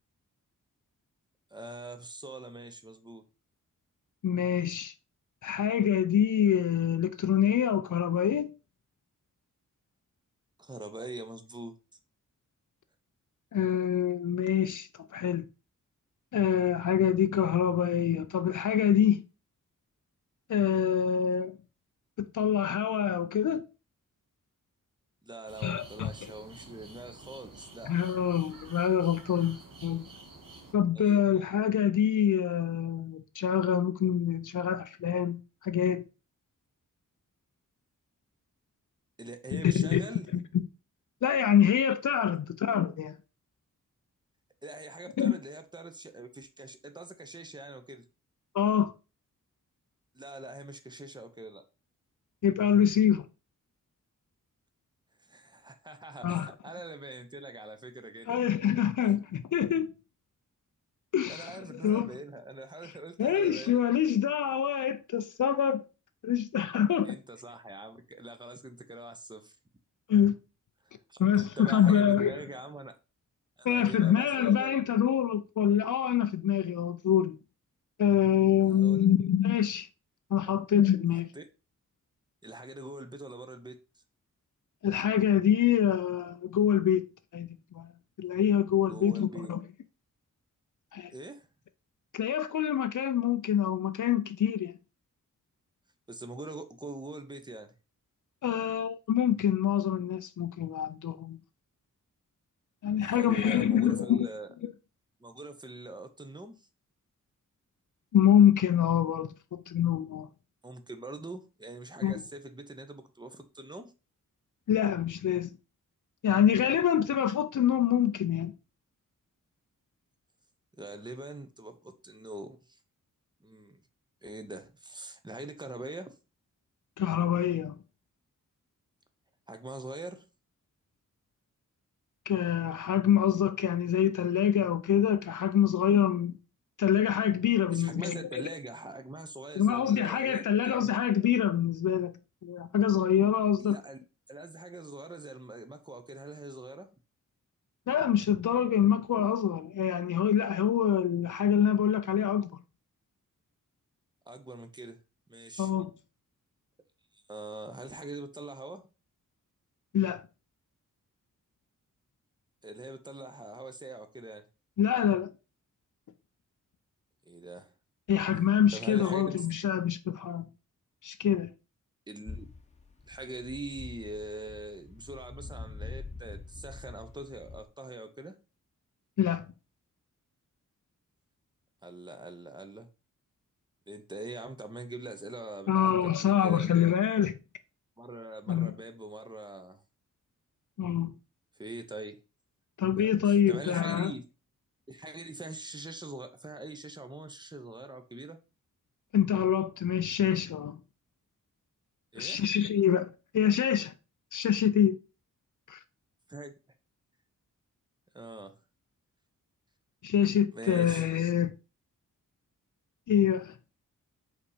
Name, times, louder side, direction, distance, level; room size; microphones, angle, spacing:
voice 1, 1.5-3.2 10.6-11.7 25.2-27.9 30.9-31.2 39.2-40.3 44.6-48.0 50.1-51.6 55.2-58.3 61.3-63.8 67.0-69.5 70.8-72.9 73.6-74.8 78.7-79.1 81.1-81.4 82.4-83.8 88.8-89.5 91.1-91.5 96.1-97.7 103.0-104.5 105.2-106.7 110.6-113.9 120.8-122.8 123.4-123.8 124.2-126.1 129.5-130.2 137.7-140.9 143.6-144.0 144.3-146.9 154.3-155.0 155.3-155.7 157.1-158.8 162.6-164.5 167.3-167.7 168.7-169.5 172.1-172.4 173.1-178.4 181.8-182.9 183.9-186.8 188.0-189.8 191.6-192.2 193.0-194.2 194.9-198.4 202.1-202.4 206.3-206.5 208.1-208.5 210.5-211.1, right 2 dB, 15° right, 0.9 m, -43 dB
voice 2, 4.2-4.9 5.4-8.5 13.5-15.5 16.3-19.3 20.5-21.5 22.2-23.6 25.6-26.1 27.9-30.0 30.7-36.0 39.5-40.0 40.5-40.6 41.2-43.2 45.2-45.3 48.5-48.9 52.4-53.3 56.2-56.5 58.3-59.9 61.1-62.1 63.2-65.8 66.2-67.2 70.1-70.4 71.2-72.3 73.6-77.4 78.0-79.9 80.3-81.3 84.8-87.0 87.3-87.9 88.2-89.6 90.9-91.1 92.1-94.7 98.4-101.4 102.8-104.3 108.1-110.3 112.0-112.2 114.7-115.5 116.2-118.5 127.0-127.8 132.3-136.4 136.8-138.4 139.6-142.1 142.4-143.8 147.9-152.5 155.6-155.9 159.9-160.2 164.8-165.3 168.1-170.5 171.0-171.5 179.2-179.5 185.7-187.4 188.5-188.8 190.8-191.1 192.8-194.1 199.1-200.8 202.2-203.1 203.3-203.9 204.3-205.0 205.7-205.8 210.0-211.5 213.1-213.5, left 9 dB, 70° left, 0.5 m, -26 dB
sound 1, 25.5-30.7, right 2 dB, 85° right, 2.1 m, -50 dB
sound 2, 172.3-177.6, left 3 dB, 20° left, 1.0 m, -45 dB
5.1 x 4.2 x 4.9 m
wide cardioid pair, 110°, 32 cm